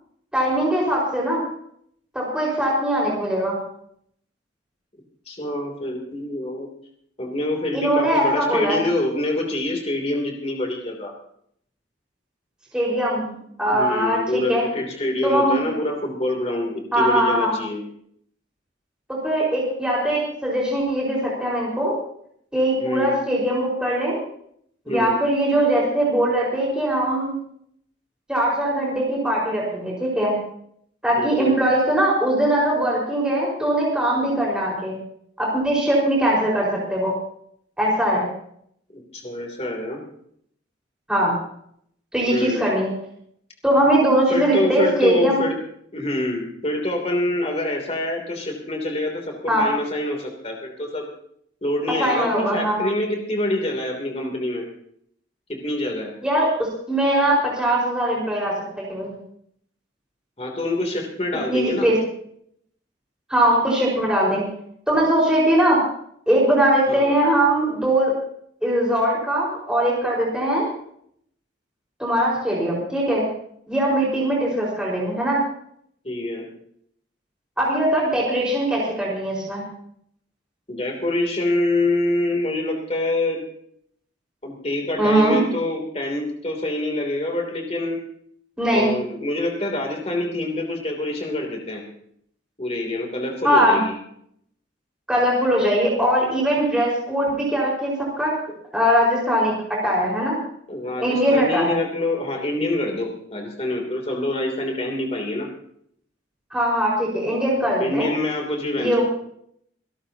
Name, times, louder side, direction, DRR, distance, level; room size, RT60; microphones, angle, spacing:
voice 1, 0.3-1.4 2.1-3.6 7.7-8.8 12.7-14.6 15.2-15.6 16.9-17.5 19.1-21.9 22.5-24.2 24.8-27.3 28.3-30.4 31.0-35.0 35.4-37.1 37.8-38.3 41.1-41.3 42.1-42.9 43.6-45.4 49.5-49.7 52.0-52.8 56.2-56.5 56.9-58.5 58.9-59.1 61.5-62.0 63.3-64.4 64.9-65.8 66.3-68.1 68.6-70.7 72.0-73.3 73.7-75.4 77.6-79.6 85.0-85.4 88.6-88.9 93.4-93.8 95.1-98.3 98.7-100.4 101.0-101.7 106.5-108.1 108.8-109.0, right 1 dB, 5° right, -5 dB, 5.0 m, -21 dB
voice 2, 5.3-6.7 7.2-11.1 13.7-17.8 22.8-23.1 24.9-25.2 31.1-31.5 38.9-40.0 42.3-42.7 44.3-45.6 45.9-51.1 51.6-54.7 55.5-56.1 60.4-61.9 66.9-67.3 76.0-76.4 80.7-83.4 84.4-88.0 88.7-91.8 92.6-94.0 100.7-105.5 107.8-109.0, left 1 dB, 35° left, 2 dB, 3.1 m, -26 dB
27.0 x 12.5 x 2.9 m, 0.67 s
head